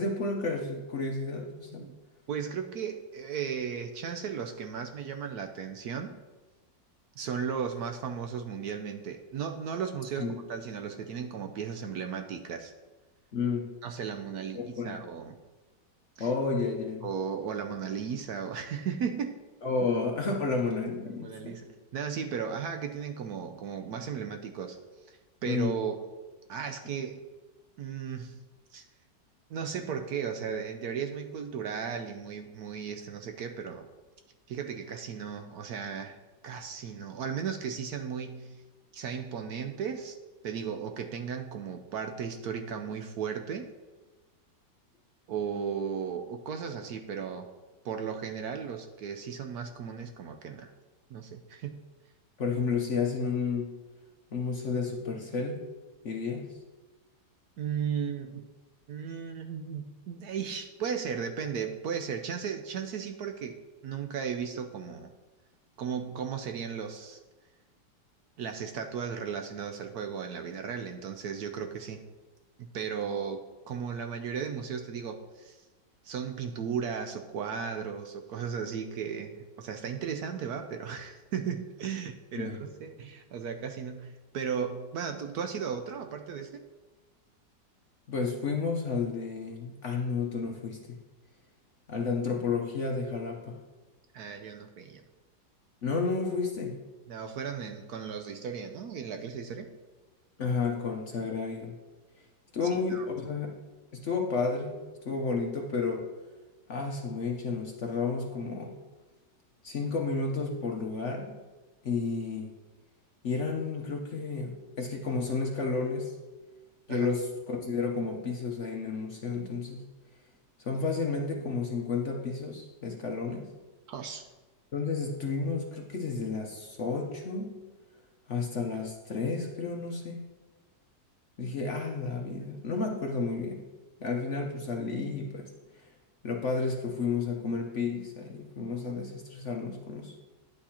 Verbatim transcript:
De pura curiosidad. O sea. Pues creo que eh, chance los que más me llaman la atención son los más famosos mundialmente. No, no los museos sí. como tal, sino los que tienen como piezas emblemáticas. Mm. No sé, la Mona Lisa o... Oh, yeah, yeah. O, o la Mona Lisa o... o, o la Mona Lisa. Mona Lisa. No, sí, pero ajá, que tienen como, como más emblemáticos. Pero... Mm. Ah, es que... Mmm, no sé por qué, o sea, en teoría es muy cultural y muy, muy, este, no sé qué, pero fíjate que casi no, o sea, casi no. O al menos que sí sean muy, quizá imponentes, te digo, o que tengan como parte histórica muy fuerte, o, o cosas así, pero por lo general los que sí son más comunes como que nada, no sé. Por ejemplo, si hacen un, un museo de Supercell, ¿irías? Mm, mm, ey, puede ser, depende, puede ser. Chance, chance sí, porque nunca he visto como, como cómo serían los las estatuas relacionadas al juego en la vida real, entonces yo creo que sí. Pero como la mayoría de museos, te digo, son pinturas o cuadros o cosas así que, o sea, está interesante, va, pero pero no sé, o sea, casi no. Pero, bueno, ¿tú, tú has ido a otro aparte de este? Pues fuimos al de... Ah, no, tú no fuiste. Al de Antropología de Jalapa. Ah, yo no fui, yo. No, no fuiste. No, fueron en, con los de historia, ¿no? ¿En la clase de historia? Ajá, con Sagrario. Estuvo sí, muy... No. O sea, estuvo padre, estuvo bonito, pero... Ah, su mecha, nos tardamos como... Cinco minutos por lugar. Y... Y eran, creo que... Es que como son escalones... Yo los considero como pisos ahí en el museo, entonces son fácilmente como cincuenta pisos, escalones. Entonces estuvimos, creo que desde las ocho hasta las tres, creo, no sé. Dije, ah, la vida, no me acuerdo muy bien. Al final pues salí y pues lo padre es que fuimos a comer pizza y fuimos a desestresarnos con los,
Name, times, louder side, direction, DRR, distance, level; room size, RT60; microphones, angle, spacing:
voice 1, 0.0-1.9 10.2-10.4 13.3-13.7 14.5-15.0 16.2-17.1 19.6-21.6 25.5-25.8 52.4-53.8 54.3-55.6 56.0-56.5 82.3-82.7 88.1-91.0 91.9-93.6 95.8-96.8 100.4-101.8 102.5-103.5 103.9-104.8 105.0-106.1 106.7-108.8 109.6-111.4 111.8-112.5 113.2-116.1 116.9-119.8 120.6-123.5 124.7-127.6 128.3-130.2 131.4-133.7 134.0-135.8 136.2-140.1, left 4 dB, 55° left, 1 dB, 0.9 m, -31 dB
voice 2, 2.3-6.1 7.2-12.7 13.8-15.4 16.2-16.3 17.0-19.4 21.1-21.7 21.9-24.8 25.0-26.0 26.5-27.3 27.8-28.4 28.7-28.9 29.5-33.9 34.5-36.2 36.4-38.6 38.9-40.2 40.4-43.7 45.3-47.5 47.8-50.7 51.1-51.8 57.6-58.4 58.9-63.6 63.8-65.1 65.8-67.2 68.4-72.0 72.6-75.6 76.0-86.6 94.1-95.0 97.1-99.7 102.6-103.1 116.9-117.1 123.9-124.3, right 7 dB, 70° right, 5 dB, 1.0 m, -35 dB
10.5 x 8.2 x 2.8 m, 1.2 s
omnidirectional pair, 1.9 m